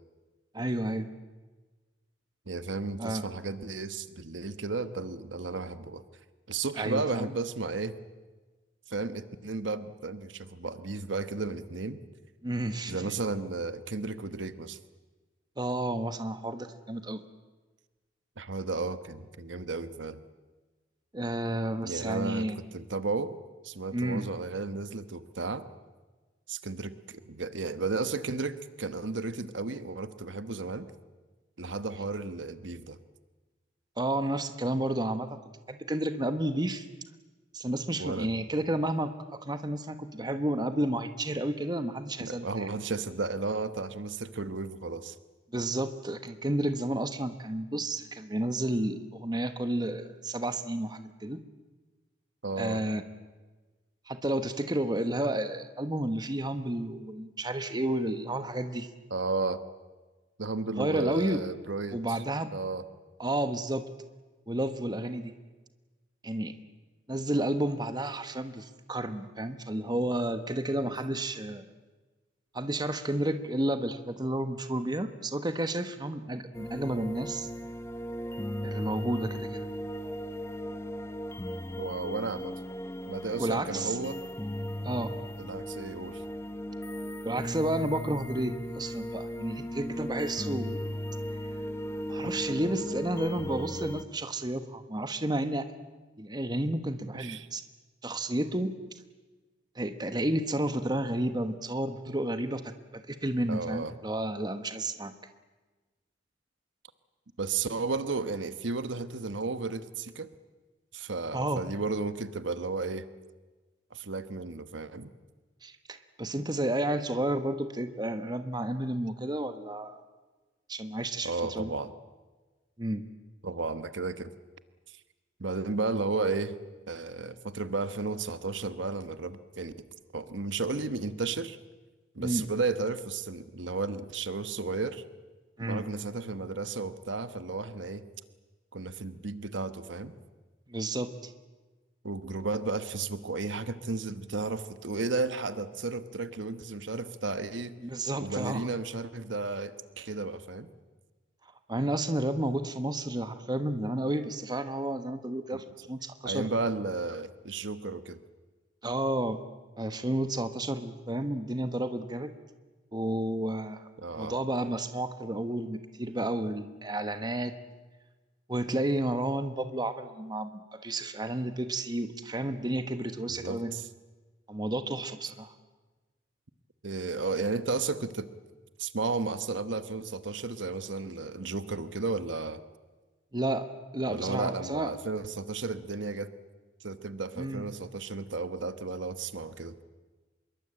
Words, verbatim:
ايوه ايوه. يعني فاهم، تسمع اه. الحاجات دي إيه بالليل كده، ده, ال- ده اللي انا بحبه بقى. الصبح ايوه بقى بحب فاهم. اسمع ايه، فاهم، اتنين بقى فاهم بيكشفوا بعض، بيف بقى كده من اتنين، مم. زي مثلا كندريك ودريك مثلا. اه مثلا الحوار ده كان جامد قوي. الحوار ده اه كان كان جامد قوي فعلا. آه بس يعني انا يعني. كنت متابعه، سمعت معظم امم. الاغاني اللي نزلت وبتاع. بس كندريك جا- يعني بعدين اصلا كندريك كان اندر ريتد قوي، وانا كنت بحبه زمان لحد حوار ال- البيف ده. اه نفس الكلام برضو، انا عامه كنت بحب كندريك من قبل البيف. بس الناس مش وانا يعني كده كده، مهما اقنعت الناس ان انا كنت بحبه من قبل ما هيتشهر قوي كده، ما حدش هيصدق اه ما يعني. حدش هيصدق، لا انت عشان بس تركب الويف وخلاص. بالظبط، لكن كندريك زمان اصلا كان بص كان بينزل اغنيه كل سبع سنين وحاجه كده. اه آه حتى لو تفتكروا اللي هو الالبوم اللي فيه هامبل ومش عارف ايه واللي هو الحاجات دي، اه ده كان هامبل فايرال قوي. وبرايد. وبعدها اه اه بالظبط، ولاف والاغاني دي يعني، نزل البوم بعدها حرفيا بقرن فاهم. فاللي هو كده كده محدش محدش يعرف كندريك الا بالحاجات اللي هو مشهور بيها، بس هو كده كده شايف ان هو من أج... من اجمل الناس الموجوده كده كده. و- وانا عامة بعدين اصلا كان والعكس. هو. اه بالعكس ايه يقول. والعكس بقى انا بكره دريك اصلا بقى، يعني دريك ده بحسه معرفش ليه، بس انا دايما ببص للناس بشخصياتها، معرفش ليه، مع ان يعني اغانيه ممكن تبقى حلوه، بس شخصيته تلاقيه بيتصرف بطريقه غريبه، بيتصور بطرق غريبه، فت- فتقفل منه فاهم، اه اللي هو لا مش عايز اسمعك. بس هو برضو يعني في برضو حتة ان هو اوفر ريتد سيكا. ف... فدي اه برضو ممكن تبقى اللي هو ايه، افلاك منه فاهم. بس انت زي اي عيل صغير برضو ابتديت راب مع امينيم وكده، ولا عشان ما عشتش اه الفتره دي؟ طبعا. امم. طبعا ده كده كده. بعدين بقى اللي هو ايه، آه فترة بقى ألفين وتسعتاشر بقى لما الراب يعني، هو مش هقول لي ينتشر، بس امم. بدأ يتعرف وسط اللي هو الشباب الصغير. وانا امم. كنا ساعتها في المدرسة وبتاع، فاللي هو احنا ايه، كنا في البيك بتاعته فاهم. بالظبط. والجروبات بقى الفيسبوك واي حاجة بتنزل بتعرف وتقول ايه ده، الحق ده اتسرب تراك لويجز مش عارف بتاع ايه، بالظبط وباليرينا اه. مش عارف ده كده بقى فاهم. مع ان اصلا الراب موجود في مصر حرفيا من زمان قوي، بس فعلا هو زي ما انت بتقول كده في ايام ألفين وتسعتاشر. بقى ال- الجوكر وكده. اه ألفين وتسعتاشر فاهم، الدنيا ضربت جامد، اه وموضوع بقى مسموع اكتر من اول بكتير بقى، والاعلانات، وتلاقي مروان بابلو عمل مع ابي يوسف اعلان لبيبسي فاهم، الدنيا كبرت ووسعت قوي منه. بالظبط. الموضوع تحفه بصراحه. إيه، اه يعني انت اصلا كنت بتسمعهم اصلا قبل ألفين وتسعتاشر زي مثلا الجوكر وكده، ولا لا لا ولا هو لا بصراحه، بس لما انا ألفين وتسعتاشر الدنيا جت تبدأ في مم. ألفين وتسعتاشر انت او بدأت بقى لو تسمع وكده.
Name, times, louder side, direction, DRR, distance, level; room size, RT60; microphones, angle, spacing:
voice 1, 0.5-1.1 3.0-3.3 6.8-7.3 12.4-13.0 15.6-17.2 21.1-22.6 23.9-24.3 34.0-35.4 35.7-36.9 37.5-42.7 45.5-51.4 52.6-53.0 54.1-58.9 60.8-61.4 61.9-62.5 63.2-63.9 64.5-65.3 66.2-66.5 67.1-71.6 72.5-77.5 78.6-79.7 83.4-84.0 84.8-85.2 87.2-90.9 92.1-95.7 96.2-97.6 98.0-98.8 99.7-105.1 111.3-111.6 115.6-120.0 120.7-121.7 122.8-123.1 132.2-132.5 135.6-135.9 140.7-141.3 147.8-148.7 151.7-156.5 158.8-159.4 159.8-162.3 162.9-163.9 164.1-167.6 168.5-173.8 174.5-175.5 183.3-183.7 183.9-184.9 187.4-187.7, right 1 dB, 20° right, 10 dB, 1.3 m, -31 dB
voice 2, 2.5-6.0 6.5-7.9 8.9-12.0 12.9-14.8 18.4-20.2 21.8-22.5 22.7-23.4 23.6-25.6 26.5-30.9 31.6-33.0 38.0-38.3 42.2-45.2 52.4-52.8 59.1-59.6 60.4-62.2 62.5-62.8 71.1-71.2 81.8-82.5 83.1-84.2 85.4-86.2 97.1-97.5 102.1-102.2 103.5-103.9 107.4-110.3 110.9-113.1 113.9-115.1 121.2-121.9 123.4-124.3 124.9-125.0 125.4-126.5 126.9-129.7 130.1-131.6 132.1-135.0 135.7-138.0 138.7-140.1 142.0-147.7 148.2-150.7 155.5-155.6 156.2-158.2 164.0-164.3 173.3-173.9 176.8-178.3 178.8-182.6 184.1-186.3 186.8-189.7, right 3 dB, 80° right, 12 dB, 1.2 m, -33 dB
sound 1, 76.5-94.0, equal, 15° left, 1.0 m, -37 dB
25.5 x 22.5 x 8.8 m, 1.2 s
head